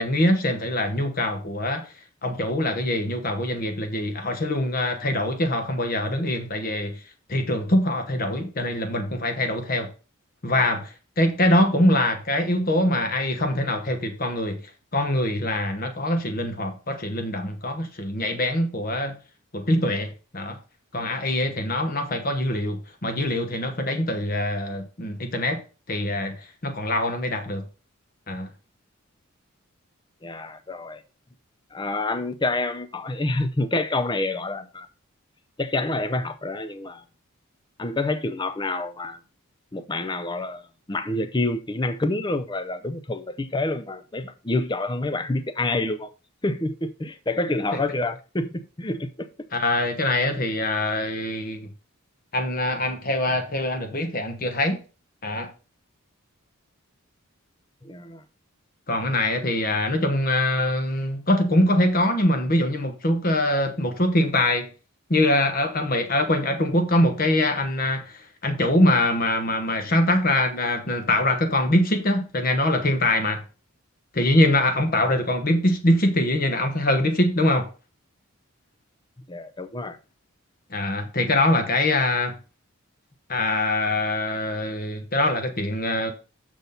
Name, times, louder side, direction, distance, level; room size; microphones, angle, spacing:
voice 1, 0.0-1.9 2.2-7.0 7.3-9.9 10.4-14.6 14.9-19.2 19.5-20.6 20.9-25.6 25.9-27.6 28.3-28.5 47.7-47.8 49.5-51.7 52.3-54.8 55.2-55.5 58.9-64.7 65.1-73.4 74.1-77.7 80.7-82.4 83.3-86.1, left 1 dB, 40° left, 1.1 m, -23 dB
voice 2, 30.2-31.0 31.7-34.9 35.6-37.0 37.8-39.2 39.7-40.6 40.9-46.1 46.4-49.3 57.8-58.2 79.3-80.0, left 2 dB, 20° left, 0.6 m, -27 dB
6.8 x 6.3 x 4.0 m
head